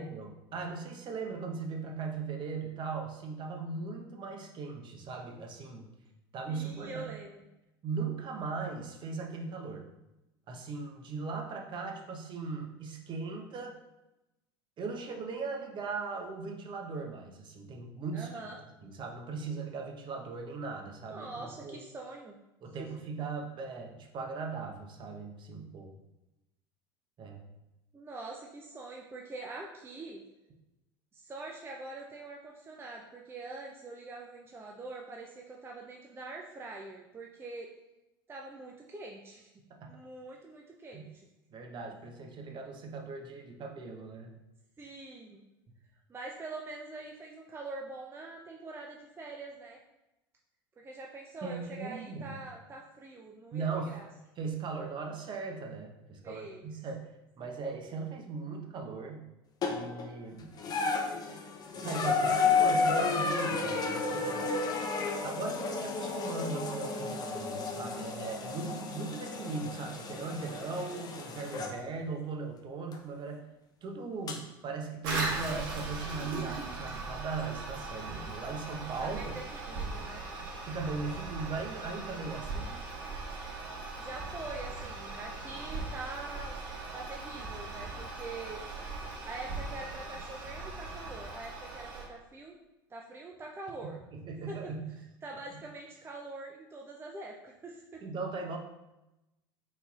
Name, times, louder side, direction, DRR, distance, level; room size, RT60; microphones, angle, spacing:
voice 1, 0.0-5.9 6.3-7.1 7.8-9.8 10.5-13.8 14.8-18.3 18.8-21.8 22.6-25.9 27.2-27.4 39.8-39.9 40.9-41.0 41.5-44.3 51.4-52.4 53.5-54.0 54.4-57.1 57.4-59.3 59.7-60.5 61.8-64.6 65.2-73.5 73.8-79.4 80.6-82.8 94.1-95.0 95.5-95.6 98.0-98.6, right 4 dB, 40° right, 3 dB, 0.8 m, -38 dB
voice 2, 6.5-7.4 18.1-18.6 21.1-22.3 22.8-22.9 27.9-30.2 31.1-37.7 38.3-39.5 39.9-41.3 44.8-45.5 46.1-49.8 50.8-54.1 56.2-56.7 64.7-65.0 79.0-80.2 84.0-86.7 86.9-88.6 89.2-92.5 92.9-94.0 94.5-94.6 95.2-98.0, right 3 dB, 20° right, 0 dB, 0.5 m, -44 dB
sound 1, 59.6-60.1 60.6-71.8 72.9-73.0 74.3-74.4, left 4 dB, 30° left, 0.6 m, -32 dB
Toilet flush, 75.0-92.1, right 3 dB, 65° right, 1.3 m, -39 dB
4.3 x 3.9 x 2.4 m, 0.96 s
hypercardioid pair, 80°, 13 cm